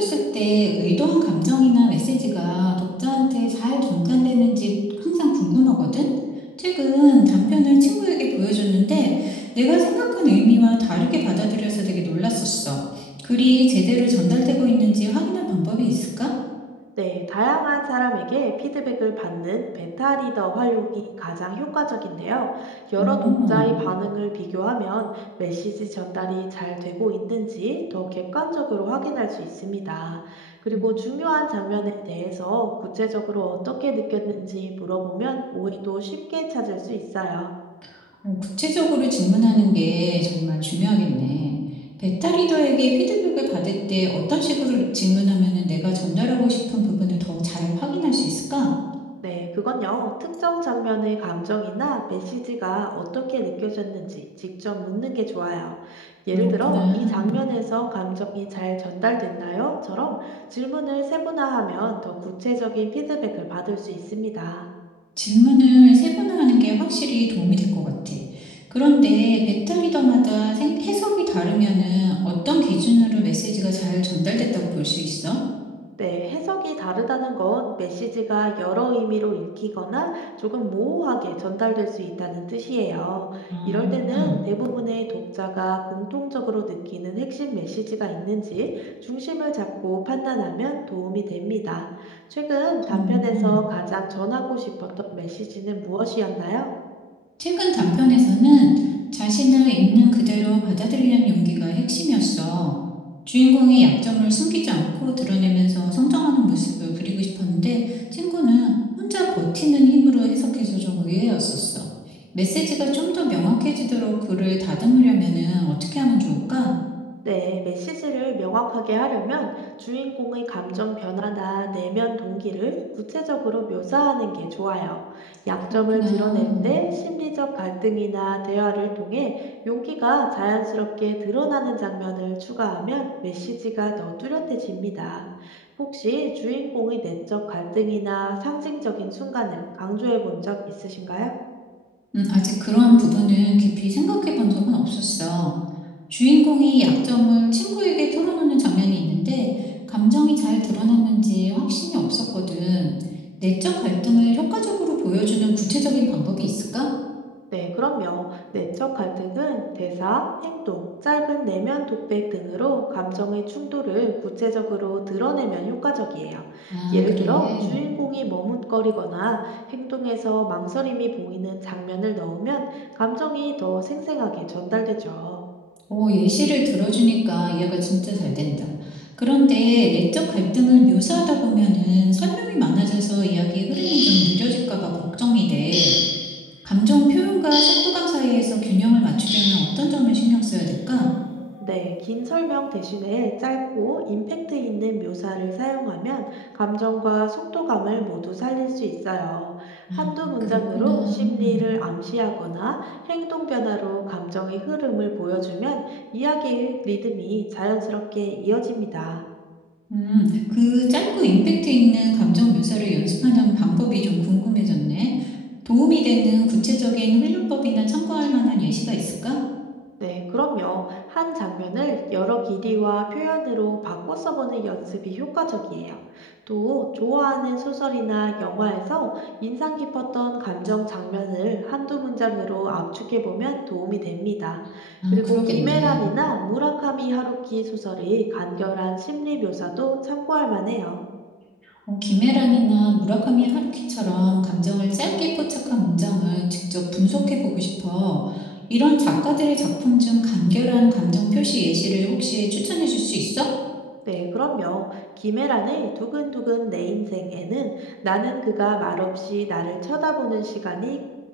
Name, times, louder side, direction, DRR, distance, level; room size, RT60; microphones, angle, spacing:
voice 1, 0.0-4.7 5.0-6.1 6.6-16.3 23.0-23.7 30.7-30.8 38.2-41.6 42.0-48.7 56.3-57.3 65.2-75.4 83.5-84.4 92.9-93.6 97.4-98.7 99.1-102.8 103.3-111.9 112.3-116.7 125.9-126.7 142.1-145.5 146.1-149.5 149.9-152.9 153.4-156.9 166.7-167.7 175.9-185.9 186.6-191.1 199.9-200.0 200.5-201.6 209.9-215.3 215.6-219.4 235.0-236.1 241.9-253.5, equal, 5° left, -5 dB, 1.7 m, -19 dB
voice 2, 17.0-20.9 21.2-37.5 49.2-64.7 76.0-85.1 85.3-96.7 117.2-122.8 123.1-141.3 157.5-175.4 191.6-209.2 220.0-241.0 254.1-261.0, right 3 dB, 85° right, 5 dB, 0.5 m, -25 dB
sound 1, 183.7-184.6 185.7-186.4 187.5-188.1 189.3-189.7 190.9-191.1 191.6-191.8, left 3 dB, 85° left, 1.2 m, -22 dB
9.4 x 6.6 x 2.5 m, 1.4 s
head